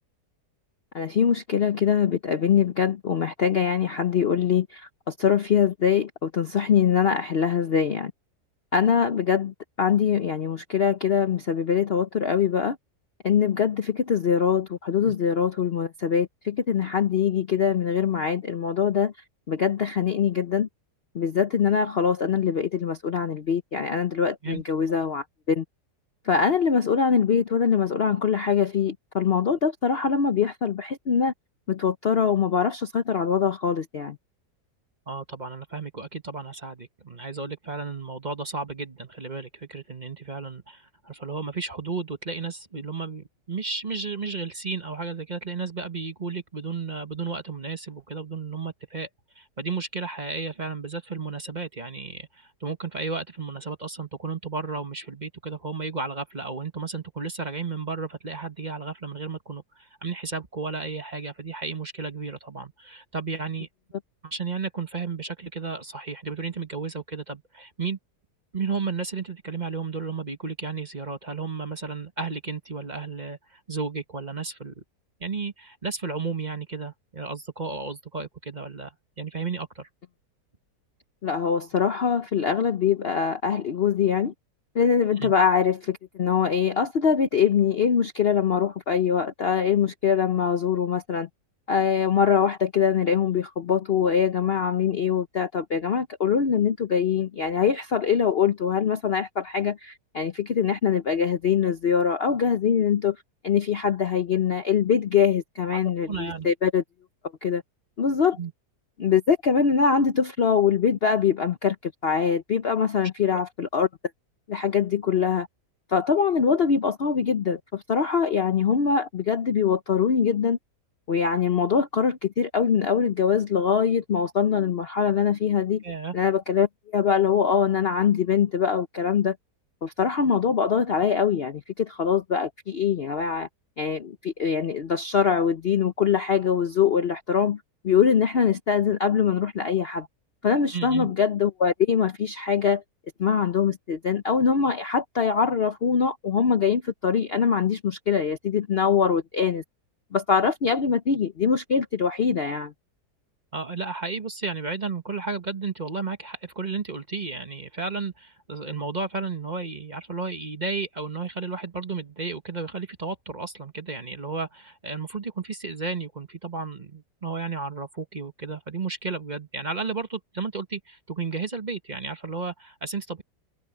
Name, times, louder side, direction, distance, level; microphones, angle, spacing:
voice 1, 0.9-8.1 8.7-12.8 13.2-19.1 19.5-20.7 21.1-25.6 26.2-31.3 31.7-34.2 81.2-84.3 84.7-91.3 91.7-103.2 103.4-106.8 107.4-107.6 108.0-108.4 109.0-113.9 114.5-115.5 115.9-120.6 121.1-125.8 126.1-129.4 129.8-133.5 133.8-137.6 137.8-140.1 140.4-142.8 143.2-149.6 150.1-152.7, left 7 dB, 50° left, 0.8 m, -23 dB
voice 2, 35.1-49.1 49.4-63.7 64.2-68.0 68.5-74.8 75.2-79.9 85.2-85.3 105.7-106.5 108.4-108.5 113.3-113.4 125.8-126.1 140.7-141.1 153.5-173.2, right 4 dB, 30° right, 1.4 m, -33 dB
omnidirectional pair, 1.8 m